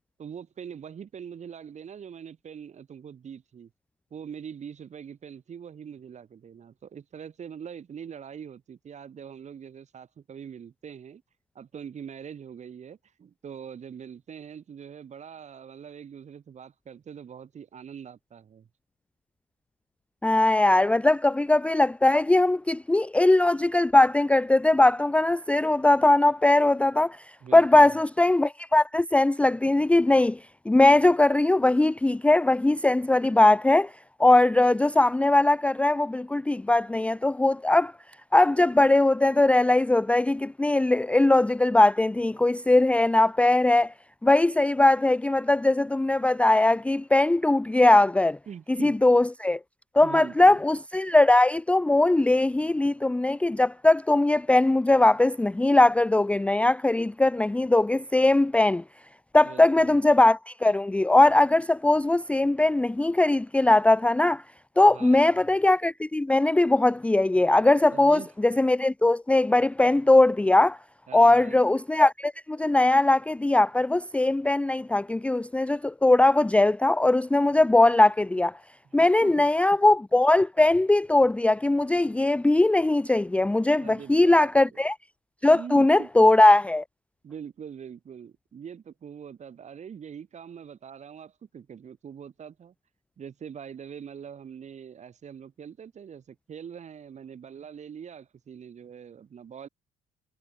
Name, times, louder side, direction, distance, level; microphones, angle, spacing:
voice 1, 0.2-3.7 4.1-11.2 11.5-18.7 27.4-28.0 48.5-49.0 50.0-50.6 59.4-60.0 64.9-65.6 67.9-68.3 71.1-71.6 78.9-79.5 83.8-84.8 85.5-86.1 87.2-92.7 93.2-99.7, right 7 dB, 45° right, 7.5 m, -43 dB
voice 2, 20.2-27.2 27.5-30.4 30.7-33.9 34.2-37.9 38.3-43.9 44.2-48.4 48.8-49.6 49.9-58.8 59.3-64.4 64.8-70.8 71.1-78.5 78.9-85.0 85.4-86.8, left 2 dB, 5° left, 0.5 m, -20 dB
cardioid pair, 110°, 17 cm